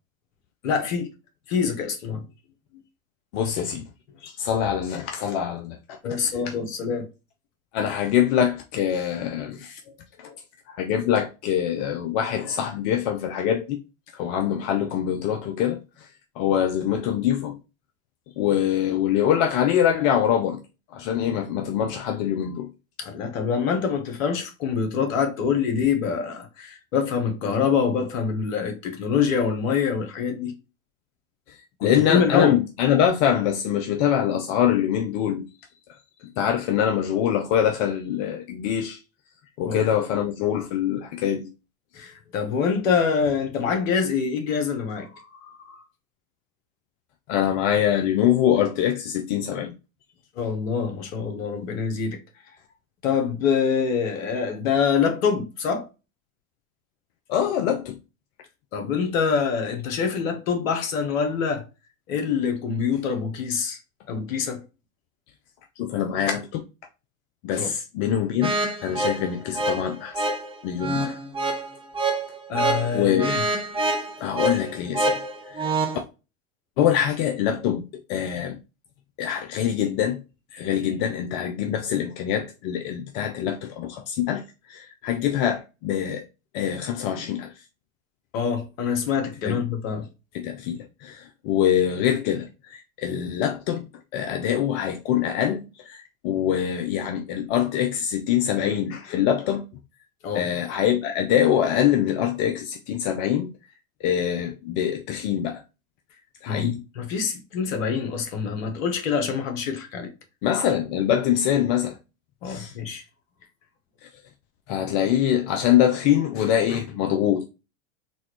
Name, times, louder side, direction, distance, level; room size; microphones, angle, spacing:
voice 1, 0.6-1.1 1.5-2.2 4.2-4.3 6.0-7.1 23.0-30.5 31.8-32.6 39.6-39.8 42.0-45.8 50.4-52.2 53.0-55.9 58.7-61.6 62.1-63.8 64.1-64.6 67.6-67.7 72.5-73.4 88.3-90.1 100.2-100.5 106.5-110.1 112.4-113.0, left 6 dB, 70° left, 1.2 m, -25 dB
voice 2, 3.3-3.9 4.4-6.0 7.7-9.8 10.2-10.3 10.7-13.8 14.2-16.1 16.4-17.6 18.4-20.6 20.9-22.7 31.8-35.5 36.4-39.0 39.6-41.5 47.3-49.7 57.3-58.0 65.8-66.6 67.4-70.2 70.6-71.2 72.9-73.4 74.2-75.2 75.5-75.7 76.8-78.6 79.2-80.2 80.5-84.4 84.7-86.2 86.5-87.5 89.4-89.6 90.3-99.6 100.3-103.5 104.0-105.6 106.4-106.8 110.4-112.0 112.4-112.7 114.7-117.5, left 10 dB, 55° left, 0.7 m, -24 dB
sound 1, 68.4-76.0, right 2 dB, 15° right, 0.9 m, -27 dB
4.0 x 2.4 x 2.9 m
hypercardioid pair, 90°, 41 cm